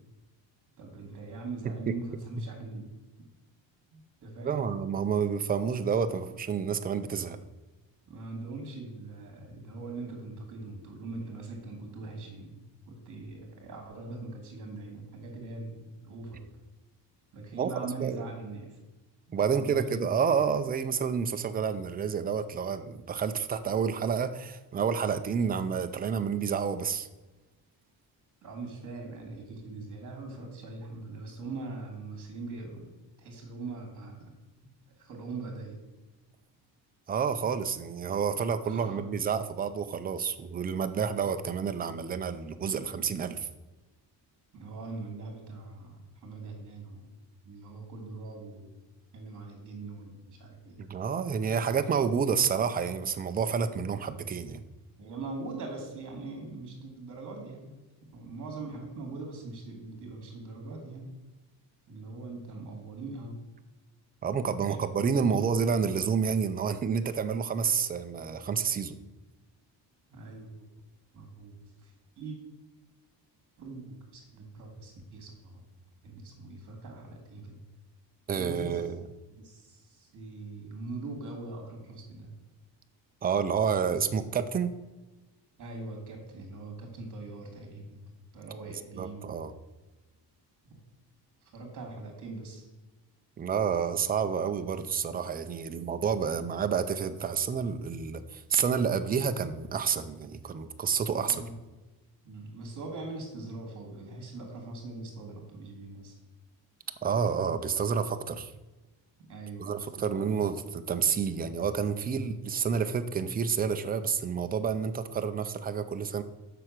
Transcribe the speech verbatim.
طب فيعمل مثلا ايه مسلسل مش عاجبني؟ انت لا، فاهم. ما ما ما بيفهموش دوت، ما بيفهموش ان الناس كمان بتزهق. ما عندهمش ال- اللي هو اللي انت تنتقدهم تقول لهم انت مثلا كان كنت وحش هنا، كنت اعتراضك ما كانتش جامده هنا، الحاجات اللي هي الاوفر دي، ما فتلاقيه هو بقى خلاص عمال يزعق بقى. للناس. وبعدين كده كده اه اه زي مثلا مسلسل غادة عبد الرازق دوت، لو دخلت فتحت اول حلقه، من اول حلقتين عم طالعين عمالين بيزعقوا بس. اه مش فاهم يعني هي كترت ازاي، لا انا ما اتفرجتش عليه الحمد لله، بس هما الممثلين بي... تحس ان هما ما خلقهم بقى ضيق. اه خالص، يعني هو طلع كله عمال بيزعق في بعضه وخلاص. والمداح دوت كمان اللي عمل لنا الجزء الخمسين ألف. هو المداح بتاع محمد هلال هو، اللي هو كله رعب وبيتكلم عن الجن والمش عارف ايه. اه يعني هي حاجات موجودة الصراحة يعني، بس الموضوع فلت منهم حبتين يعني. هي موجودة بس يعني مش للدرجات دي يعني، معظم الحاجات موجودة بس مش بتبقى مش للدرجات دي يعني، اللي هو انت مقفورين أوي. اه مكب- مكبرين الموضوع زيادة عن اللزوم، يعني ان هو ان انت تعمل له خمس خمسة سيزون. ايوه مظبوط. في برضه مسلسل كده بس نسي اسمه، كان اسمه ايه، اتفرجت على حلقتين كده، لذيذ اه. بس نضوج قوي اكرم حسني ده. آه، اللي هو اسمه الكابتن. ايوه الكابتن، اللي هو كابتن طيار تقريبا، طيارة وقعت بيه بالظبط و... اه. اتفرجت على حلقتين بس. لا صعب قوي برضو الصراحة، يعني الموضوع بقى معاه بقى تفهم بتاع السنة ال- السنة اللي قبليها كان أحسن، يعني كان قصته أحسن. اه مم. بس هو بيعمل استظراف، هو بتحس ان اكرم حسني بيستظرف مش بيمثل. اه اه بيستظرف أكتر. ايوه بيستظرف أكتر منه تمثيل، يعني هو كان في السنة اللي فاتت كان في رسالة شوية، بس الموضوع بقى إن أنت تكرر نفس الحاجة كل سنة.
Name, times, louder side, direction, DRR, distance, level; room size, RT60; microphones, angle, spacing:
voice 1, 0.8-3.0 3.9-4.7 8.1-12.5 12.9-16.4 17.3-18.7 19.3-20.1 28.4-32.9 33.2-34.2 35.0-35.8 38.6-39.1 44.5-47.1 47.4-48.8 49.1-50.9 51.6-52.1 55.0-57.7 58.0-61.1 61.9-63.4 64.7-64.8 70.1-70.5 71.1-72.4 73.6-75.6 76.0-77.6 78.3-78.8 79.4-82.3 85.6-88.0 88.3-89.4 91.5-92.7 101.2-101.5 102.2-106.2 107.4-107.5 109.3-110.3 112.1-112.3, right 3 dB, 45° right, 2 dB, 2.7 m, -42 dB
voice 2, 4.4-7.4 17.6-17.7 18.0-18.3 19.3-27.1 37.1-43.5 50.8-54.6 64.2-69.0 78.3-79.0 83.2-84.7 88.7-89.5 93.4-101.4 107.0-108.5 109.6-116.2, right 6 dB, 20° right, 9 dB, 0.4 m, -29 dB
7.7 x 5.9 x 6.6 m, 1.1 s
cardioid pair, 170°, 44 cm